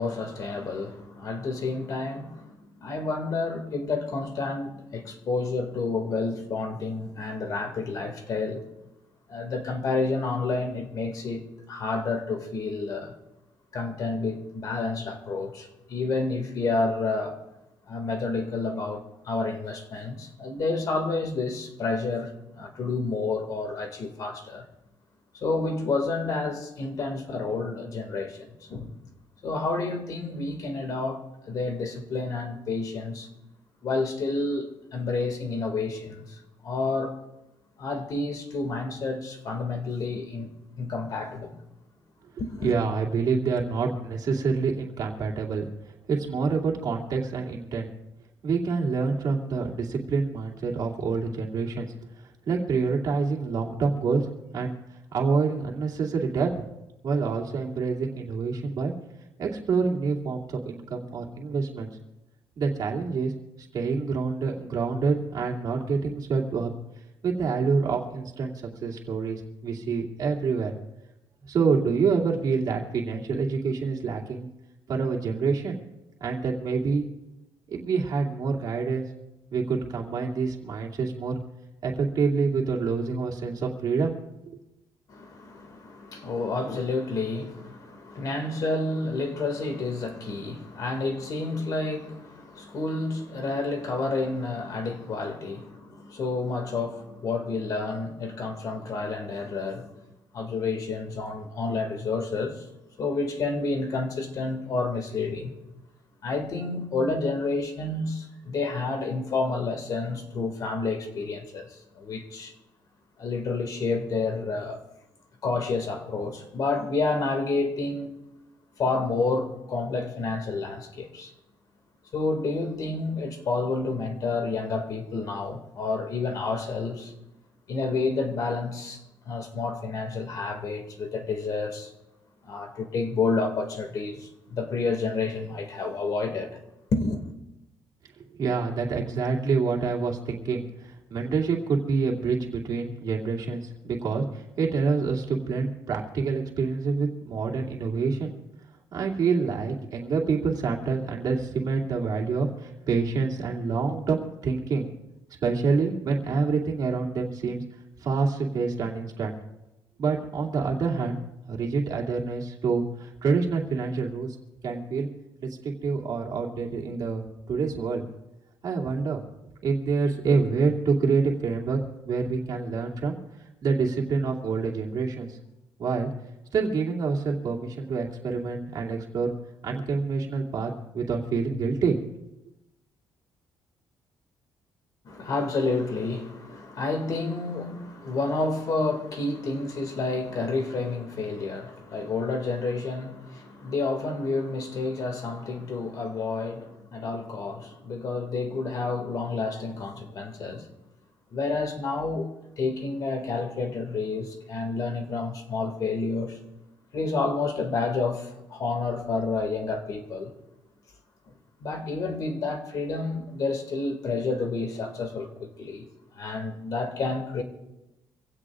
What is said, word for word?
more sustainable. At the same time, I wonder if that constant exposure to wealth flaunting and rapid lifestyle, uh, the comparison online, it makes it harder to feel uh, content with balanced approach. Even if we are uh, uh, methodical about our investments, uh, there's always this pressure uh, to do more or achieve faster, so which wasn't as intense for old generations. So how do you think we can adopt their discipline and patience while still embracing innovations, or are these two mindsets fundamentally in, incompatible? Yeah, I believe they are not necessarily incompatible. It's more about context and intent. We can learn from the disciplined mindset of older generations, like prioritizing long term goals and avoiding unnecessary debt, while also embracing innovation by exploring new forms of income or investments. The challenge is staying grounded, grounded and not getting swept up with the allure of instant success stories we see everywhere. So, do you ever feel that financial education is lacking for our generation? And that maybe if we had more guidance, we could combine these mindsets more effectively without losing our sense of freedom? Oh, absolutely. Financial literacy it is a key, and it seems like schools rarely cover in uh, adequacy. So much of what we learn it comes from trial and error, observations on online resources, so which can be inconsistent or misleading. I think older generations they had informal lessons through family experiences, which literally shaped their uh, cautious approach. But we are navigating far more complex financial landscapes. So, do you think it's possible to mentor younger people now, or even ourselves, in a way that balance uh, smart financial habits with the desires uh, to take bold opportunities the previous generation might have avoided? Yeah, that's exactly what I was thinking. Mentorship could be a bridge between generations because it allows us to blend practical experiences with modern innovation. I feel like younger people sometimes underestimate the value of patience and long term thinking, especially when everything around them seems fast paced and instant. But on the other hand, rigid adherence to traditional financial rules can feel restrictive or outdated in the today's world. I wonder if there's a way to create a framework where we can learn from the discipline of older generations while still giving ourselves permission to experiment and explore unconventional paths without feeling guilty. Absolutely. I think one of uh, key things is like uh, reframing failure. Like older generation, they often viewed mistakes as something to avoid at all costs because they could have long-lasting consequences. Whereas now, taking a calculated risk and learning from small failures, it is almost a badge of honor for uh, younger people. But even with that freedom, there's still pressure to be successful quickly, and that can create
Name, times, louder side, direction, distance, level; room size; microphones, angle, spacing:
voice 1, 0.0-8.6 9.3-13.1 13.7-17.4 17.9-24.7 25.3-29.0 29.4-33.3 33.8-37.2 37.8-40.5 40.8-41.6 42.4-42.7 85.1-100.0 100.3-102.6 103.0-105.5 106.2-112.5 113.2-114.8 115.4-118.1 118.8-121.3 122.1-127.1 127.7-129.0 129.3-131.9 132.4-136.6 136.9-137.2 185.0-200.7 201.3-202.3 202.6-206.4 206.9-210.3 211.6-215.9 216.1-217.4, left 3 dB, 50° left, 2.2 m, -30 dB
voice 2, 42.6-45.7 46.1-47.9 48.4-51.9 52.5-54.2 54.5-54.8 55.1-56.5 57.0-58.9 59.4-61.9 62.6-63.3 63.7-66.7 67.2-68.5 68.8-70.7 71.5-74.5 74.9-75.8 76.2-77.0 77.7-79.1 79.5-81.4 81.8-84.2 138.3-148.3 148.9-154.9 155.4-157.6 158.0-159.4 160.0-161.2 161.5-164.3 164.6-165.1 165.4-168.0 168.6-169.2 169.6-171.8 172.0-173.2 173.6-175.3 175.8-176.1 176.5-179.3 179.6-182.0, right 4 dB, 55° right, 2.6 m, -27 dB
25.5 x 17.0 x 2.5 m
cardioid pair, 160°, 8 cm